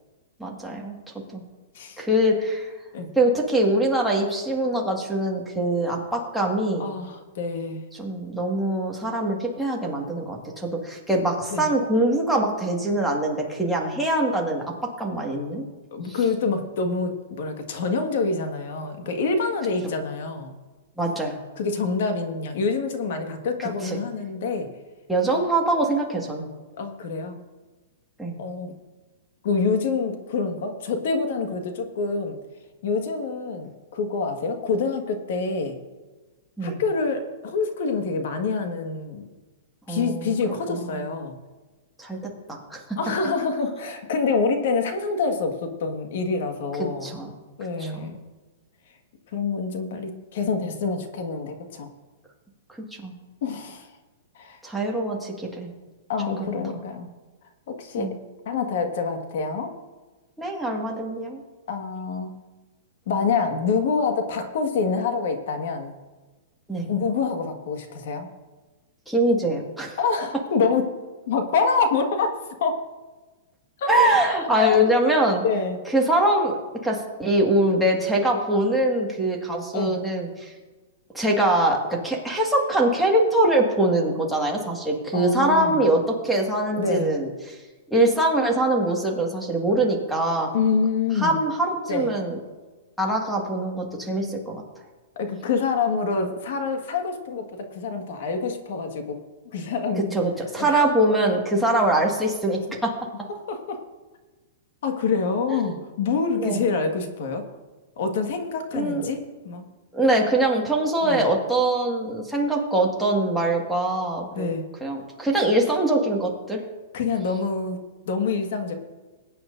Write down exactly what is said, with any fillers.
맞아요. 저도. 그 예. 그리고 특히 우리나라 입시 문화가 주는 그 압박감이 아 네. 좀 너무 사람을 피폐하게 만드는 것 같아요. 저도 이게 네. 막상 공부가 막 되지는 않는데 그냥 해야 한다는 압박감만 있는? 어 그리고 또 막 너무 뭐랄까 전형적이잖아요. 그러니까 일반화돼 그쵸. 있잖아요. 맞아요. 그게 정답인 양 요즘은 조금 많이 바뀌었다고는 그치. 하는데 여전하다고 생각해요 저는. 아 그래요? 네. 어 그 요즘 그런가? 저 때보다는 그래도 쪼끔 요즘은 그거 아세요? 고등학교 때 네. 학교를 홈스쿨링을 되게 많이 하는 비 어 비중이 그렇구나. 커졌어요. 잘 됐다. 근데 우리 때는 상상도 할 수 없었던 일이라서. 그쵸. 그쵸. 예. 그런 건 좀 빨리 개선됐으면 좋겠는데 그쵸? 그 그죠. 자유로워지기를 아 조금 더. 그러니까요. 혹시 네. 하나 더 여쭤봐도 돼요? 네 얼마든지요. 어 만약 누구와도 바꿀 수 있는 하루가 있다면 네. 누구하고 바꾸고 싶으세요? 김희재요. 너무 막 뻔하게 물어봤어. 아니 왜냐면 네. 그 사람 그러니까 이 우 네 제가 보는 그 예. 가수는 제가 그러니까 캐 해석한 캐릭터를 보는 거잖아요 사실. 그 사람이 어. 어떻게 네. 사는지는 일상을 사는 모습은 사실 모르니까 한 음. 네. 하루쯤은 알아가 보는 것도 재밌을 것 같아요. 아 그 그 사람으로 살 살고 싶은 것보다 그 사람을 더 알고 싶어 가지고 그 그쵸, 사람이 그쵸. 살아 보면 그 사람을 알 수 있으니까. 아 그래요? 뭘 그렇게 제일 네. 알고 싶어요? 어떤 음. 생각하는지 막? 네 그냥 평소에 네. 어떤 생각과 어떤 말과 뭐 네. 그냥 그냥 일상적인 것들? 그냥 너무, 너무 일상적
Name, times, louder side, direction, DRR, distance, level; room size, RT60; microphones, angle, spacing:
voice 1, 0.4-1.0 1.3-1.4 2.0-2.7 3.2-6.9 7.9-14.6 15.0-15.7 16.1-16.2 21.0-21.4 23.6-24.0 25.1-26.5 28.2-28.4 36.6-36.8 39.9-41.0 42.0-42.2 42.5-43.0 46.8-47.3 47.8-48.0 53.0-53.1 54.6-55.7 56.5-56.8 58.0-58.1 60.4-61.4 66.7-66.9 69.1-70.0 73.9-75.4 75.9-76.6 76.8-80.5 81.1-87.6 87.9-90.5 91.2-92.4 93.0-94.6 100.0-102.9 105.5-105.6 106.4-106.6 108.7-109.1 109.9-116.6, right 1 dB, ahead, -2 dB, 1.8 m, -23 dB
voice 2, 6.8-7.8 11.5-11.7 15.9-20.5 21.6-24.7 26.8-27.4 28.4-28.8 29.4-32.4 32.8-35.8 36.6-39.2 39.9-41.3 43.0-47.1 47.6-48.2 49.3-51.9 53.4-53.9 54.3-54.6 56.1-57.1 57.7-58.1 58.4-59.7 61.7-62.3 63.1-65.9 66.9-68.3 70.0-70.8 71.3-72.8 73.8-74.8 75.4-75.8 79.7-80.0 85.1-85.8 86.8-87.1 90.5-91.4 91.9-92.1 95.1-99.2 99.5-100.1 100.6-100.9 103.5-103.8 104.8-107.4 108.0-109.2 109.4-109.6 111.0-111.2 114.3-114.6 116.9-117.8 118.0-118.7, left 4 dB, 60° left, 6 dB, 1.6 m, -26 dB
21.0 x 9.0 x 2.6 m, 1.3 s
hypercardioid pair, 155°, 0 cm